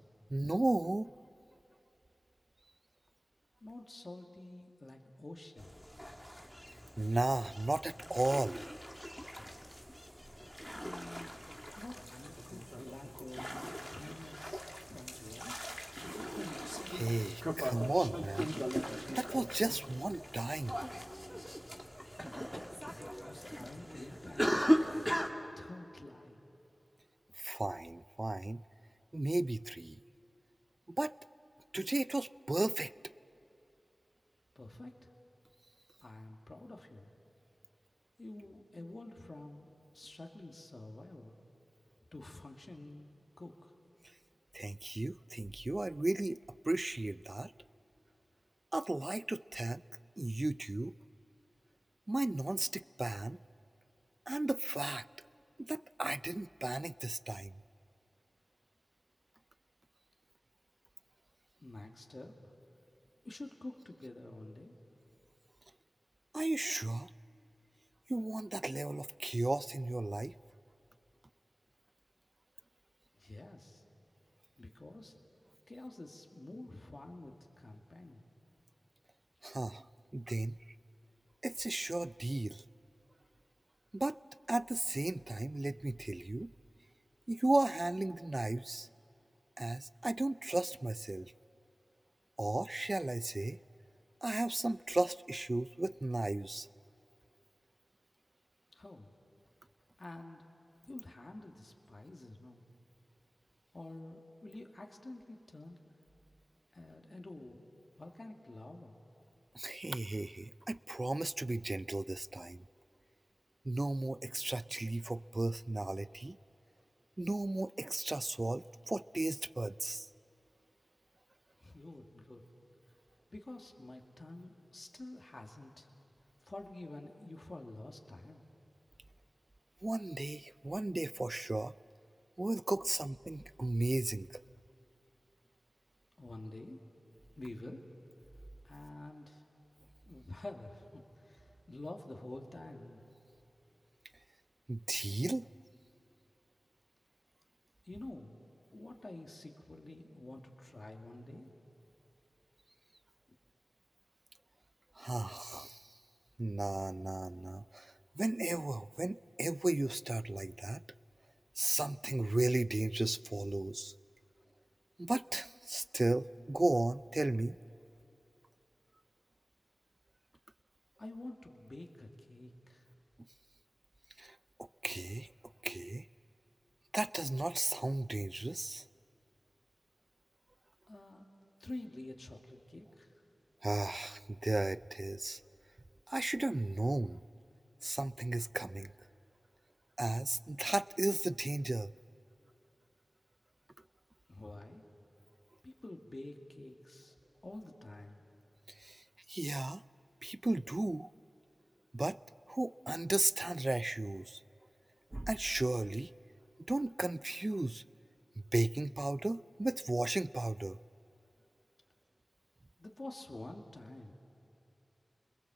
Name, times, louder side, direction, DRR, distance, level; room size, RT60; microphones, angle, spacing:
voice 1, 0.3-1.1 7.0-8.6 16.8-18.5 19.1-20.8 27.4-28.6 29.1-30.0 31.0-31.1 31.7-32.9 44.5-46.4 46.6-47.5 48.7-49.8 50.2-50.9 52.1-53.4 54.3-55.1 55.6-57.5 66.3-67.1 68.1-70.3 79.4-79.9 80.1-80.6 81.4-82.6 83.9-84.2 84.5-86.5 87.3-88.9 89.6-91.3 92.4-93.6 94.2-96.7 109.5-112.7 113.6-116.4 117.2-120.1 129.8-131.7 132.4-134.4 144.7-145.5 155.0-156.0 156.4-160.8 161.6-163.9 165.0-167.6 174.2-175.3 175.6-176.1 176.9-178.8 183.6-185.4 186.1-187.2 187.8-188.9 190.0-191.9 198.7-199.8 200.2-201.1 201.9-202.2 202.5-204.4 205.1-206.1 206.7-207.8 208.5-210.8, right 2 dB, 40° right, 17 dB, 0.5 m, -35 dB
voice 2, 3.6-5.7 10.8-11.4 11.8-15.7 23.0-24.7 25.6-26.4 34.6-35.1 36.0-37.1 38.2-41.4 42.1-43.1 43.4-43.7 61.6-62.3 63.2-64.7 73.2-73.8 74.6-75.1 75.7-78.2 98.7-99.1 100.0-100.5 100.9-102.6 103.7-105.8 106.7-107.7 108.0-109.0 121.6-122.4 123.3-125.9 126.4-128.4 136.2-136.8 137.4-137.8 138.6-139.4 140.1-143.0 147.8-148.4 148.7-151.5 171.0-172.8 180.9-181.3 181.6-183.1 194.3-194.8 195.6-197.1 197.4-198.2 212.8-214.1, left 2 dB, 50° left, 2 dB, 2.1 m, -49 dB
sound 1, 5.6-25.3, equal, ahead, 2.2 m, -39 dB
29.0 x 21.5 x 7.6 m, 2.9 s
cardioid pair, 45°, 0 cm